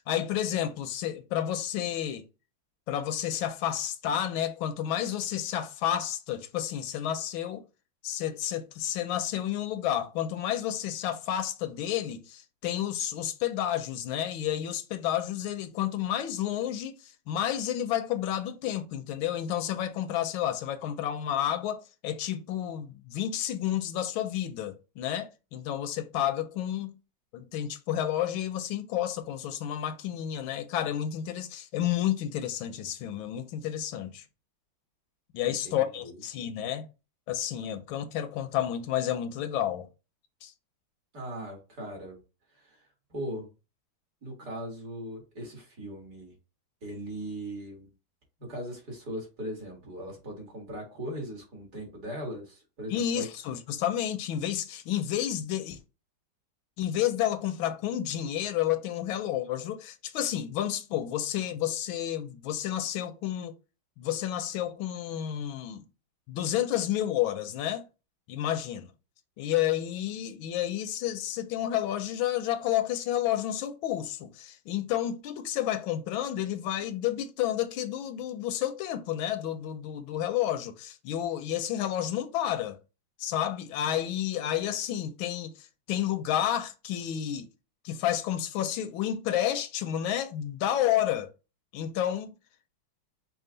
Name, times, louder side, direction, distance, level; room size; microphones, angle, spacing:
voice 1, 0.0-2.3 2.9-7.6 8.0-26.9 27.3-34.2 35.3-36.9 37.3-39.9 40.4-40.5 52.9-55.8 56.8-63.5 64.0-65.9 66.3-67.8 68.3-68.9 69.4-82.8 83.2-87.5 87.8-91.3 91.7-92.3, left 11 dB, 80° left, 1.4 m, -30 dB
voice 2, 35.4-36.2 41.1-42.2 42.5-42.8 43.1-43.5 44.2-46.3 46.8-47.9 48.4-53.3, equal, 50° right, 2.3 m, -39 dB
5.6 x 2.4 x 3.8 m
omnidirectional pair, 2.2 m